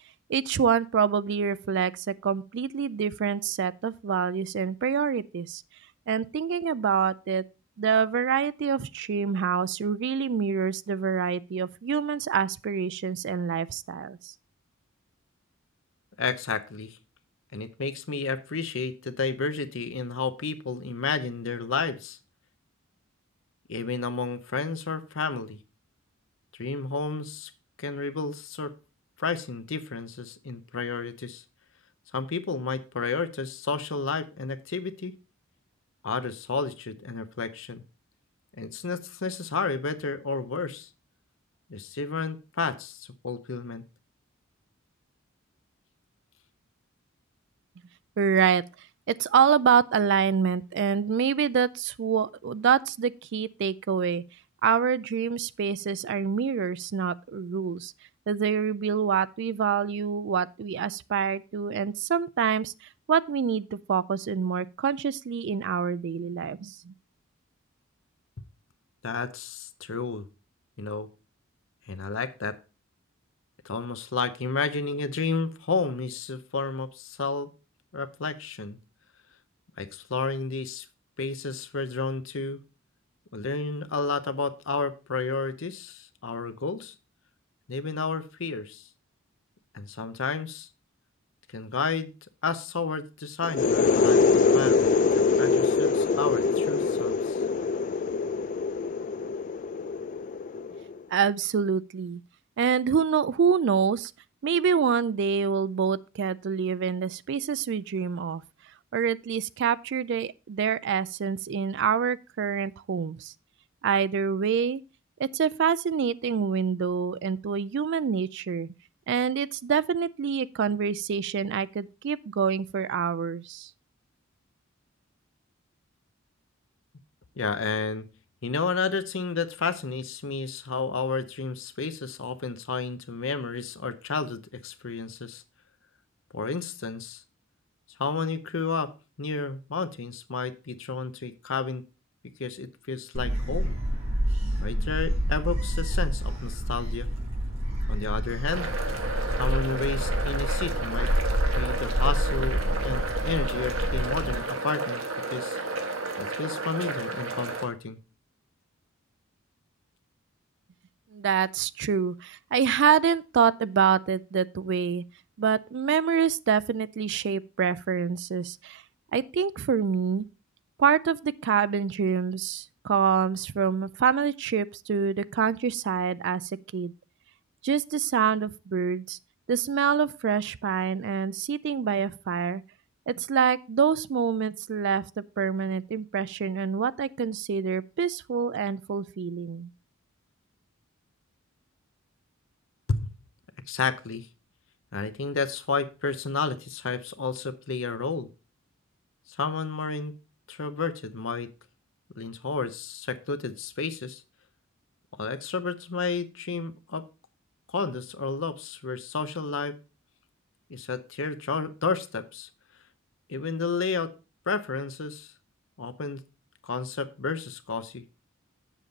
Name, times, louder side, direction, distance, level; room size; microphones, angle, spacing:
voice 1, 0.3-5.6 6.1-7.4 7.8-14.3 48.2-48.6 49.1-54.2 54.6-57.9 58.3-62.7 63.1-66.9 101.1-102.2 102.6-104.1 104.4-108.4 108.9-113.3 113.8-114.8 115.2-118.7 119.1-123.7 161.1-165.0 165.4-168.8 169.1-170.3 170.8-176.9 177.6-179.2 179.5-182.6 183.1-185.1 185.4-189.7, right 7 dB, 60° right, 0.4 m, -26 dB
voice 2, 16.2-17.0 17.5-22.2 23.7-25.6 26.6-27.5 27.8-28.7 29.2-31.4 32.1-35.1 36.0-37.8 38.6-40.9 41.7-43.8 69.0-70.3 70.8-71.1 71.9-72.6 73.6-77.5 77.9-78.8 79.8-80.8 81.2-82.6 83.3-86.9 87.7-88.8 89.7-90.7 91.5-92.1 92.4-97.4 127.4-128.1 128.4-135.4 136.3-137.2 138.0-138.9 139.2-141.8 142.4-143.8 144.6-147.1 147.9-148.7 149.4-151.1 151.6-155.0 155.3-155.6 156.2-158.0 192.9-193.1 193.7-194.3 194.9-198.3 199.4-200.2 200.5-201.5 202.2-204.2 205.2-207.0 207.7-209.8 210.7-212.5 213.3-214.1 214.5-215.3 215.8-216.2 216.6-218.0, left 4 dB, 70° left, 0.7 m, -31 dB
sound 1, 93.4-101.0, left 4 dB, 40° left, 0.3 m, -24 dB
Gull seagull, 143.1-154.3, equal, 35° right, 4.3 m, -28 dB
sound 2, 148.5-157.7, right 2 dB, 85° right, 1.4 m, -32 dB
7.4 x 6.9 x 3.9 m
head